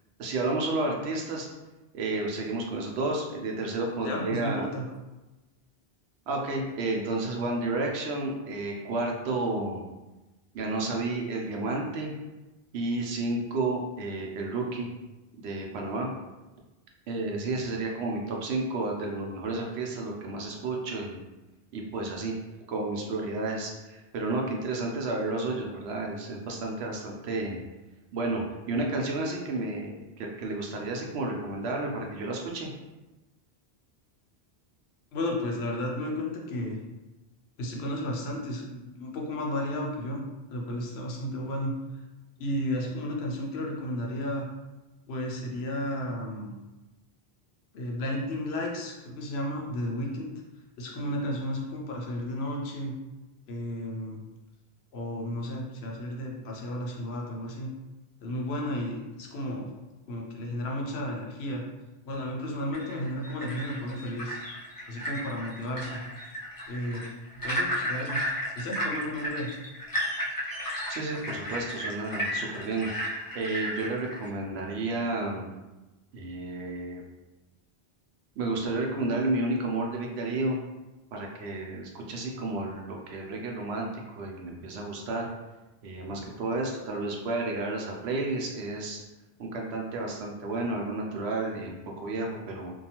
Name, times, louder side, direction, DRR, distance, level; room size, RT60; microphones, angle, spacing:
voice 1, 0.2-1.5 1.9-4.7 6.3-9.8 10.5-12.2 12.7-14.9 15.4-16.1 17.1-21.2 21.7-22.3 22.7-27.6 28.1-32.7 70.9-72.9 73.3-75.5 76.1-77.0 78.4-80.6 81.1-85.3 85.8-89.0 89.4-92.7, right 2 dB, 80° right, 0 dB, 0.8 m, -31 dB
voice 2, 4.0-4.8 35.1-36.8 37.6-40.2 40.5-41.7 42.4-44.5 45.1-46.5 47.7-50.3 50.8-52.9 53.5-54.2 54.9-57.7 58.2-59.7 60.1-61.6 62.0-64.4 64.9-66.0 66.7-67.0 67.4-68.2 68.5-69.5, left 1 dB, 75° left, -1 dB, 0.8 m, -33 dB
sound 1, 62.7-74.3, equal, 30° left, 0.4 m, -34 dB
2.7 x 2.3 x 2.8 m, 1.1 s
omnidirectional pair, 1.1 m